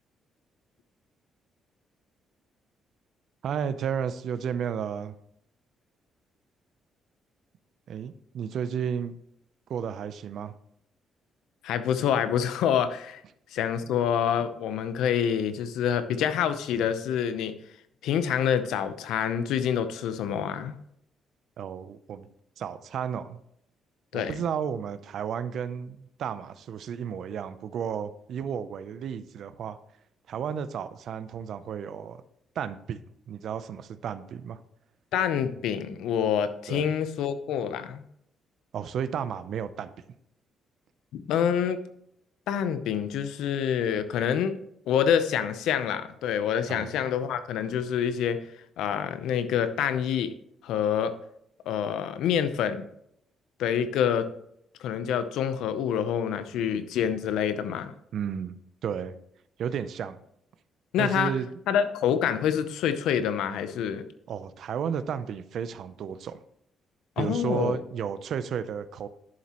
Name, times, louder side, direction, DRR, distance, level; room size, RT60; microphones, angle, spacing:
voice 1, 3.4-5.1 7.9-9.1 9.7-10.5 13.8-13.9 21.6-22.3 22.6-23.4 24.1-29.8 30.3-32.2 32.6-33.0 33.3-34.6 36.7-36.9 38.7-39.9 46.7-46.9 58.1-59.1 59.6-60.2 61.0-61.5 64.3-66.4 67.2-69.1, right 8 dB, 70° right, 13 dB, 0.5 m, -32 dB
voice 2, 11.6-13.2 13.5-17.5 18.0-20.7 24.1-24.4 35.1-38.0 41.1-41.8 42.5-44.5 44.9-48.4 48.8-50.3 50.6-51.1 51.7-52.9 53.6-54.3 54.8-57.9 60.9-61.3 61.7-64.0 67.2-67.8, left 8 dB, 85° left, 11 dB, 0.7 m, -27 dB
10.5 x 7.4 x 3.0 m, 0.74 s
cardioid pair, 90°, 0 cm